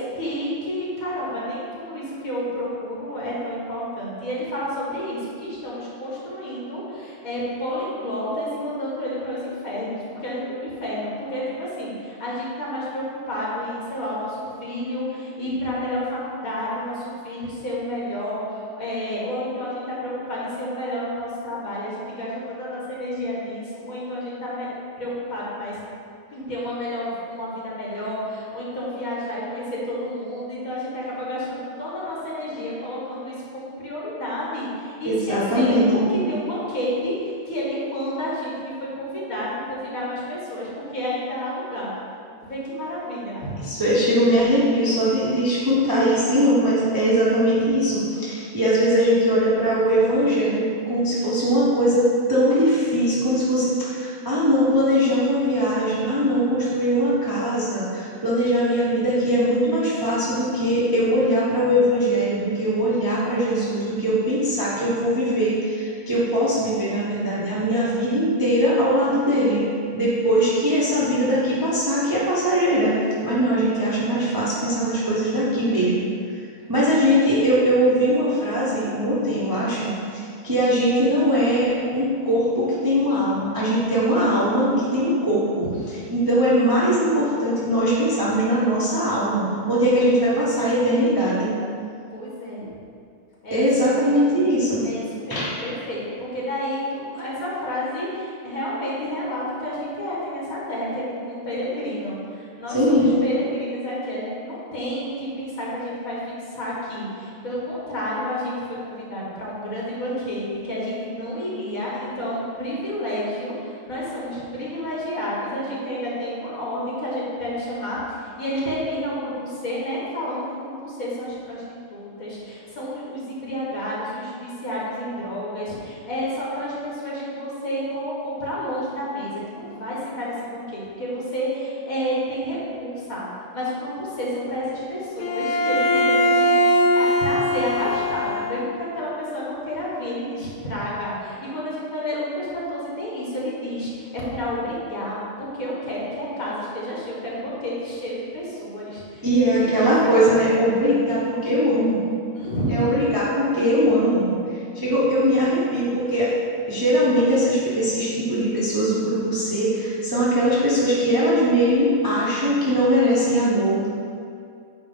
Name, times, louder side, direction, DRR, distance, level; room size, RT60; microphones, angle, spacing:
voice 1, 0.0-25.8 26.3-36.0 36.3-41.9 42.3-43.6 76.5-76.9 85.6-86.0 92.1-92.6 93.4-93.7 94.0-94.5 94.8-106.2 106.5-108.5 108.8-121.6 121.9-133.3 133.5-150.1 152.3-153.0, equal, 45° left, -6 dB, 1.8 m, -30 dB
voice 2, 35.0-36.0 43.7-69.6 69.9-72.9 73.2-76.1 76.7-91.5 93.5-94.8 95.3-95.5 102.7-103.0 149.2-152.0 152.7-154.4 154.7-156.3 156.7-163.9, equal, 20° right, -8 dB, 0.5 m, -21 dB
Bowed string instrument, 135.2-138.6, left 1 dB, 75° left, 1.3 m, -20 dB
8.5 x 3.2 x 5.4 m, 2.4 s
omnidirectional pair, 2.3 m